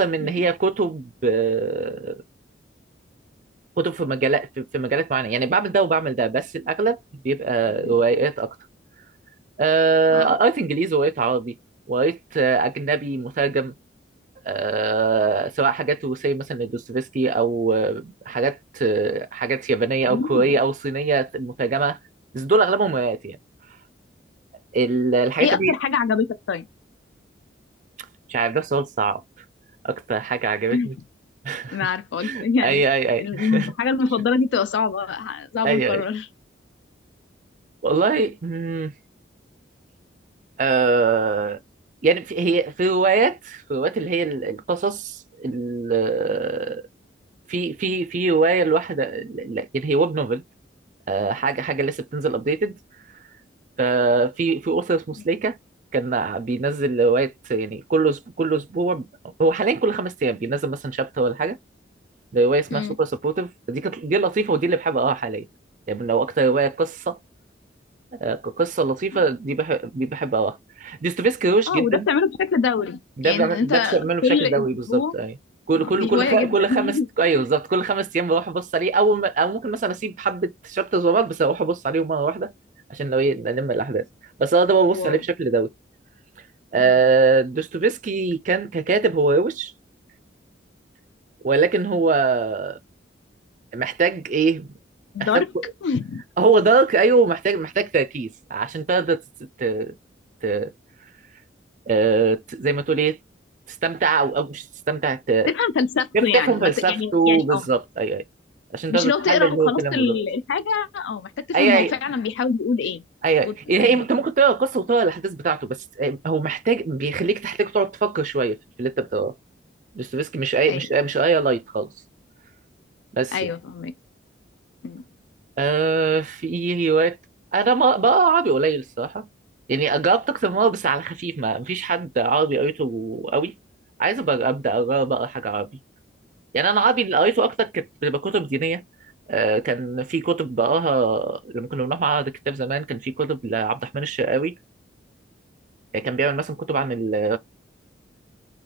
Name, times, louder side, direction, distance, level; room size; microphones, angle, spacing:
voice 1, 0.0-2.2 3.8-7.0 7.2-8.5 9.6-11.6 11.9-13.7 14.4-22.0 22.3-23.4 24.7-25.7 28.3-29.2 29.8-30.9 31.4-31.8 32.2-33.7 35.6-36.0 37.8-38.9 40.6-41.6 42.0-46.8 47.5-50.4 51.1-52.8 53.8-55.6 55.9-59.1 59.4-61.6 62.3-65.5 65.9-67.2 68.1-72.1 73.2-75.3 75.7-82.5 82.9-84.1 84.4-85.7 86.7-89.7 91.4-92.8 93.7-94.7 95.2-95.3 96.4-99.2 99.6-99.9 100.4-100.7 101.9-103.2 103.8-105.5 106.1-108.2 108.7-110.1 111.5-111.9 113.2-119.3 119.9-121.9 123.1-123.5 125.6-127.2 127.5-129.3 129.7-133.5 134.0-135.7 136.5-138.8 139.3-144.5 145.9-147.4, right 4 dB, 40° right, 0.4 m, -22 dB
voice 2, 20.1-20.5 25.4-26.7 30.7-30.9 31.7-32.8 33.2-36.3 62.7-62.9 71.7-75.1 75.7-77.3 84.9-85.2 86.8-86.9 95.1-95.5 95.8-96.2 105.5-107.6 108.9-113.0 113.4-113.5 113.8-114.0 120.7-120.9 123.3-123.9 124.8-125.0, left 5 dB, 75° left, 0.3 m, -24 dB
3.3 x 2.8 x 3.8 m
head